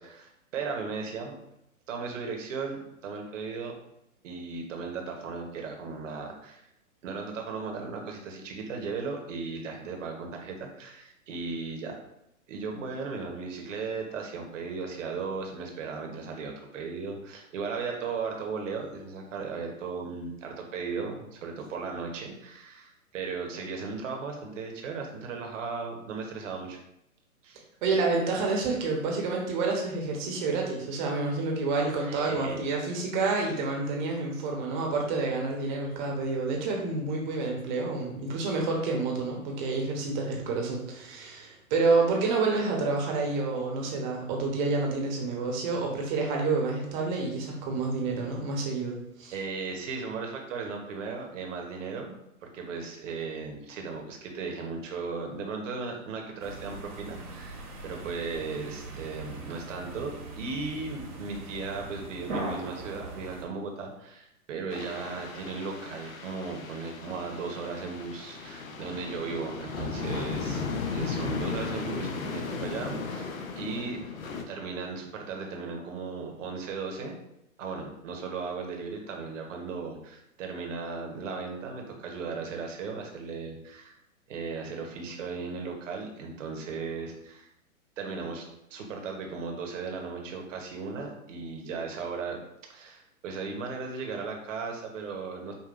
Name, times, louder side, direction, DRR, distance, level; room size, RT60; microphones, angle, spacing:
voice 1, 0.0-1.3 1.9-3.7 4.2-6.6 7.0-12.0 12.5-26.8 27.4-27.6 32.0-32.6 41.8-41.9 49.3-52.2 52.4-70.6 70.9-74.0 74.5-77.1 77.6-84.0 84.3-87.5 88.0-88.4 88.7-92.4 92.7-95.5, right 4 dB, 60° right, 2 dB, 1.1 m, -36 dB
voice 2, 27.8-49.3, right 3 dB, 35° right, 0 dB, 0.9 m, -29 dB
sound 1, 56.4-63.4, right 2 dB, 80° right, 1.4 m, -40 dB
sound 2, 64.7-74.4, left 4 dB, 65° left, 0.8 m, -36 dB
5.3 x 2.5 x 2.5 m, 0.81 s
hypercardioid pair, 130°, 43 cm